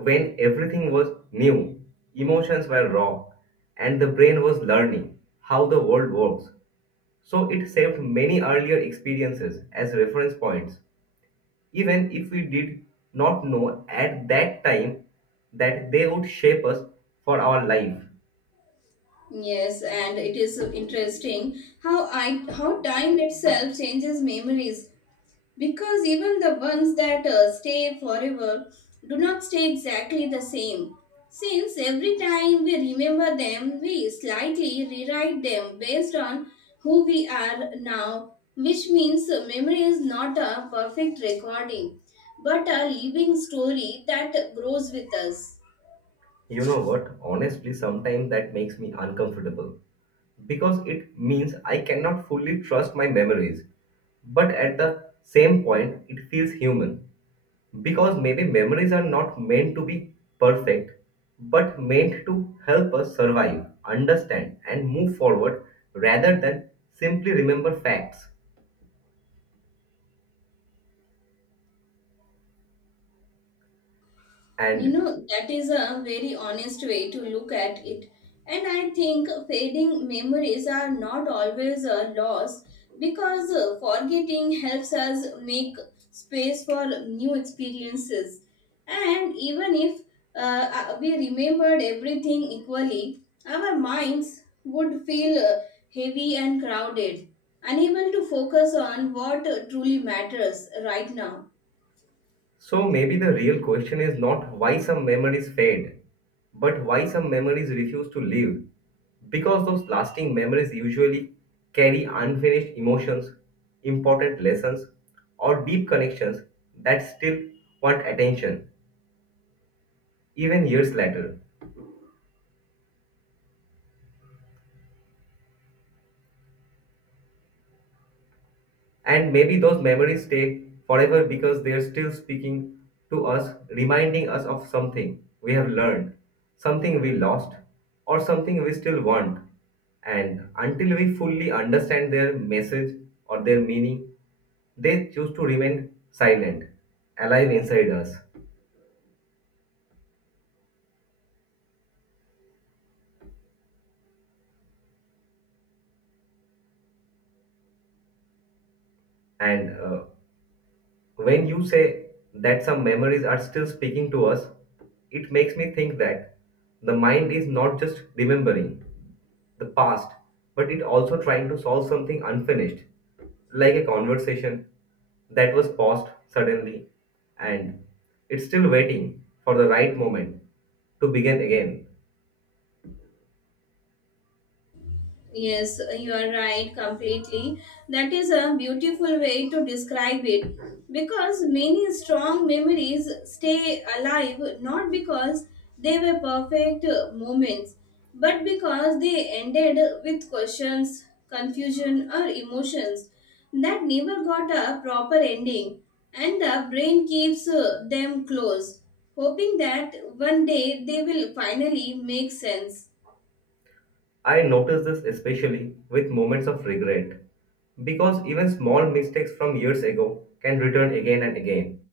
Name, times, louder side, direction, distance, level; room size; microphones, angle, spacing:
voice 1, 0.0-1.8 2.1-3.3 3.8-5.1 5.4-6.5 7.3-10.7 11.7-12.8 13.1-15.0 15.5-16.9 17.3-18.0 20.8-21.0 46.5-49.7 50.4-53.6 54.2-55.1 55.3-57.0 57.7-60.1 60.4-60.9 61.4-65.6 65.9-66.6 67.0-68.2 74.6-74.9 102.7-105.9 106.5-108.6 109.3-111.2 111.7-113.3 113.8-114.9 115.4-116.4 116.8-117.5 117.8-118.6 120.4-121.3 121.8-121.9 129.0-132.8 133.1-135.2 135.4-136.1 136.6-137.6 138.1-139.4 140.0-143.0 143.3-144.1 144.8-146.6 147.2-148.2 159.4-160.1 161.2-162.1 162.3-164.5 165.1-166.3 166.8-168.8 169.6-170.2 170.6-172.8 173.5-174.6 175.3-176.8 177.4-177.8 178.3-179.2 179.5-180.4 181.0-181.8 190.6-190.7 214.2-217.2 217.8-221.7, right 3 dB, 50° right, 1.3 m, -22 dB
voice 2, 19.3-24.8 25.6-28.7 29.0-30.9 31.4-36.5 36.8-38.3 38.6-41.9 42.2-45.4 46.6-46.7 74.7-78.0 78.5-82.6 83.0-85.9 86.3-88.3 88.9-90.0 90.3-93.1 93.4-94.4 94.6-95.7 95.9-97.3 97.6-101.4 184.9-185.0 185.3-190.5 190.9-195.4 195.8-197.7 198.1-201.0 201.3-203.0 203.5-205.7 206.1-208.7 209.2-212.7, left 4 dB, 10° left, 0.6 m, -24 dB
3.9 x 2.4 x 2.6 m
supercardioid pair, 170°, 40 cm